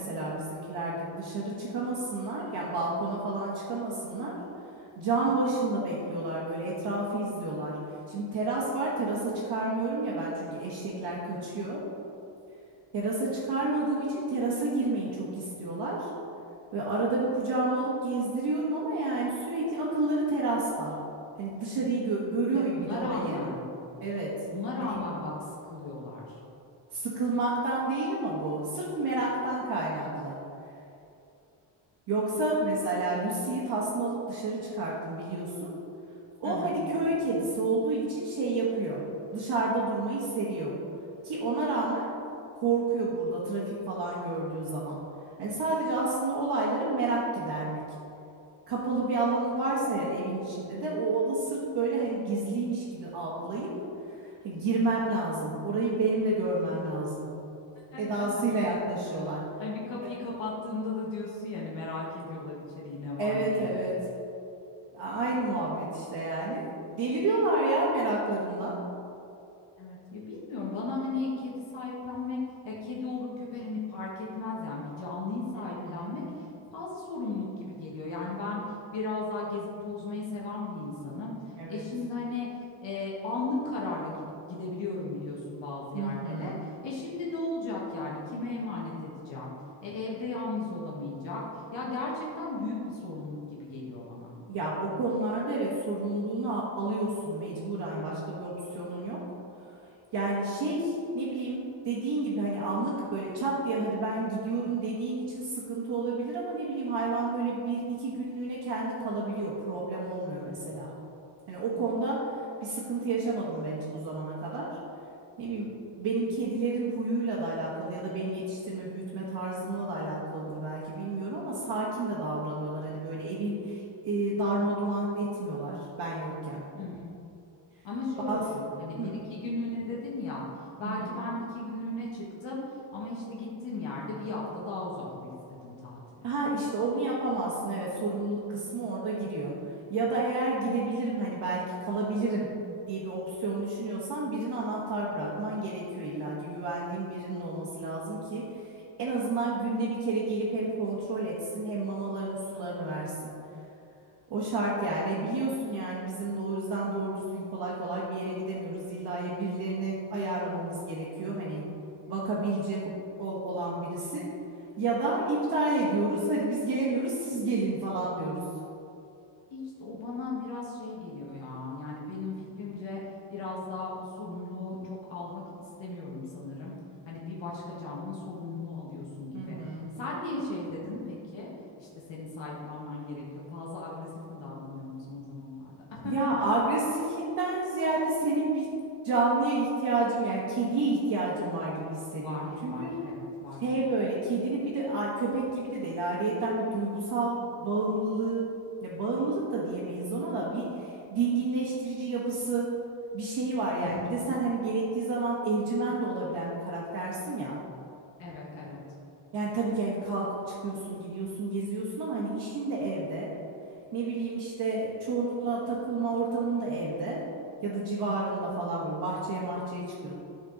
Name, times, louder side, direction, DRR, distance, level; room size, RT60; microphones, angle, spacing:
voice 1, 0.0-4.4 5.0-7.8 8.1-11.8 12.9-16.1 16.7-20.9 21.4-23.4 24.0-24.3 24.9-25.0 26.9-30.3 32.1-35.7 36.4-39.0 39.3-40.7 41.2-42.1 42.6-45.0 45.4-47.8 48.7-53.7 54.4-57.3 58.0-59.4 60.0-60.1 63.2-64.1 64.9-68.8 75.8-76.1 81.5-81.8 85.9-86.6 94.5-99.2 100.1-110.9 111.5-112.2 112.6-114.7 115.4-115.7 116.0-126.6 128.3-128.5 129.0-129.1 130.8-131.1 136.2-139.5 139.9-142.5 142.9-148.7 149.0-153.3 154.3-161.6 162.1-162.9 163.2-164.3 164.8-168.4 179.3-179.9 186.0-188.8 189.0-192.9 193.6-198.5 198.8-202.7 203.1-207.6 209.3-213.3 213.9-217.2 217.6-220.1, right 2 dB, 55° right, -6 dB, 1.4 m, -30 dB
voice 2, 22.5-23.6 24.5-25.3 25.7-26.4 36.4-36.8 57.9-58.5 59.6-63.7 67.3-67.8 69.8-72.4 72.6-76.2 76.7-81.3 81.7-82.5 82.8-86.5 86.8-89.5 89.8-94.3 126.7-127.1 127.8-130.5 130.8-132.6 132.9-136.2 152.5-152.8 169.5-173.0 173.3-175.4 175.8-176.7 177.1-179.6 180.0-181.5 181.8-186.1 192.2-193.6 203.8-204.2 208.2-208.8, left 3 dB, 65° left, -5 dB, 1.6 m, -36 dB
12.5 x 4.4 x 3.9 m, 2.8 s
cardioid pair, 175°, 47 cm